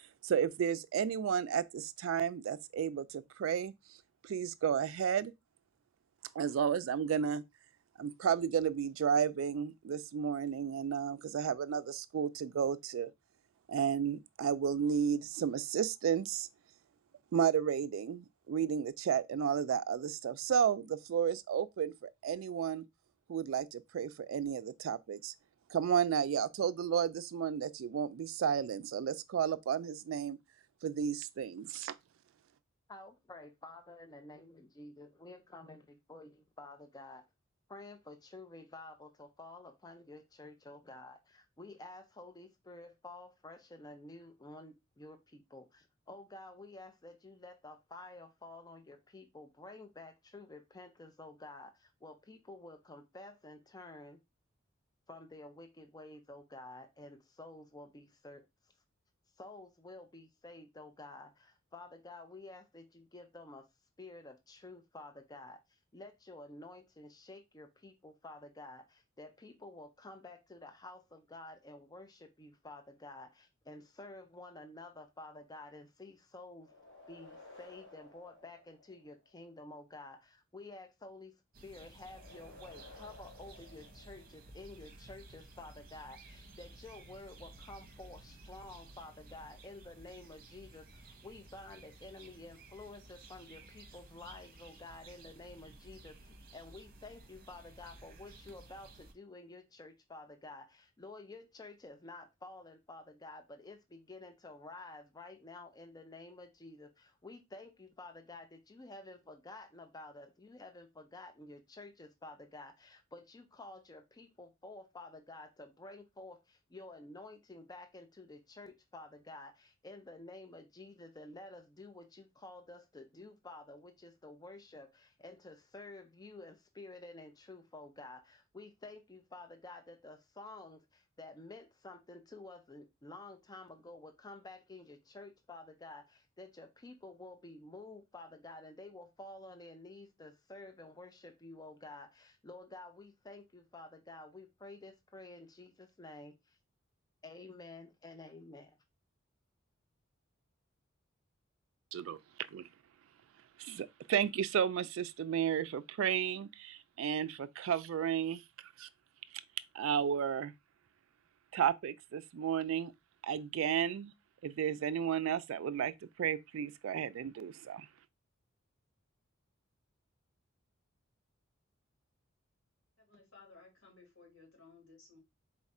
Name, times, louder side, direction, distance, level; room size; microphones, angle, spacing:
voice 1, 0.2-3.7 4.2-5.3 6.4-7.4 8.0-13.1 13.7-16.5 17.3-22.8 23.3-25.3 25.7-30.4 30.8-32.0 151.9-152.2 152.5-152.7 153.6-158.4 158.8-158.9 159.7-160.5 161.5-162.9 163.2-164.1 164.4-165.9 166.2-167.9, right 8 dB, 75° right, 0.3 m, -32 dB
voice 2, 32.9-37.3 37.7-54.2 55.1-58.4 59.4-63.7 64.0-76.8 77.1-81.4 81.6-146.6 147.2-148.8, left 2 dB, 20° left, 0.5 m, -51 dB
sound 1, 76.6-79.4 81.9-84.7, left 2 dB, 55° left, 2.2 m, -56 dB
sound 2, 81.5-99.1, right 2 dB, 50° right, 0.9 m, -55 dB
voice 3, 173.0-175.2, left 4 dB, 75° left, 2.0 m, -58 dB
4.2 x 2.4 x 4.1 m
head